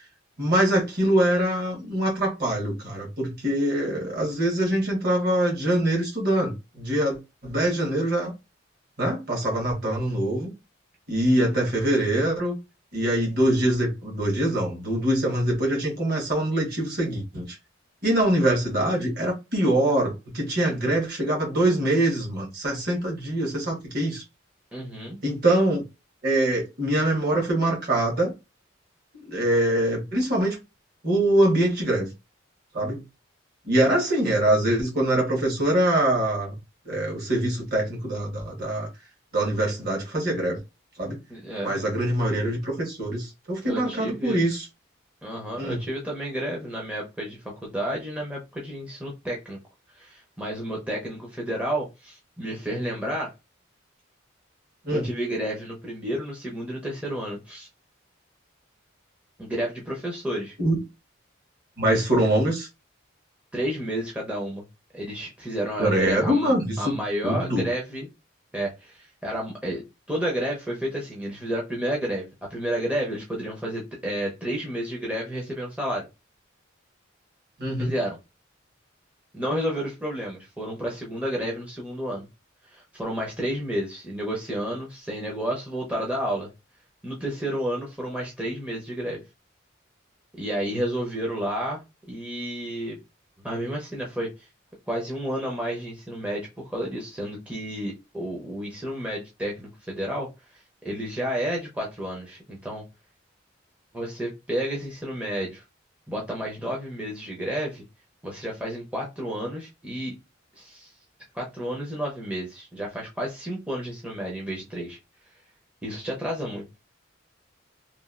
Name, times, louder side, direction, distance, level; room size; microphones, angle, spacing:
voice 1, 0.4-7.2 7.4-8.3 9.0-10.5 11.1-12.5 12.9-17.6 18.0-24.2 25.2-25.8 26.2-28.3 29.2-30.6 31.0-32.1 32.7-33.0 33.6-36.5 36.8-38.9 39.3-40.6 41.0-41.2 41.6-44.6 45.6-45.8 54.8-55.1 60.6-60.8 61.8-62.7 65.8-67.0 67.2-67.7 77.6-77.9, right 1 dB, 50° right, 1.3 m, -24 dB
voice 2, 24.7-25.2 41.3-41.8 43.6-44.4 45.2-49.6 50.0-53.3 54.9-57.7 59.4-60.6 63.5-64.6 64.9-68.1 68.5-69.8 70.1-76.0 77.8-78.2 79.3-82.3 82.7-86.5 87.0-89.2 90.4-91.8 92.1-93.0 93.4-94.5 94.9-100.3 100.8-102.8 103.9-105.6 106.1-107.8 108.2-110.2 110.6-110.9 111.3-115.0 115.8-116.6, equal, 5° right, 0.6 m, -31 dB
3.0 x 2.3 x 2.4 m
head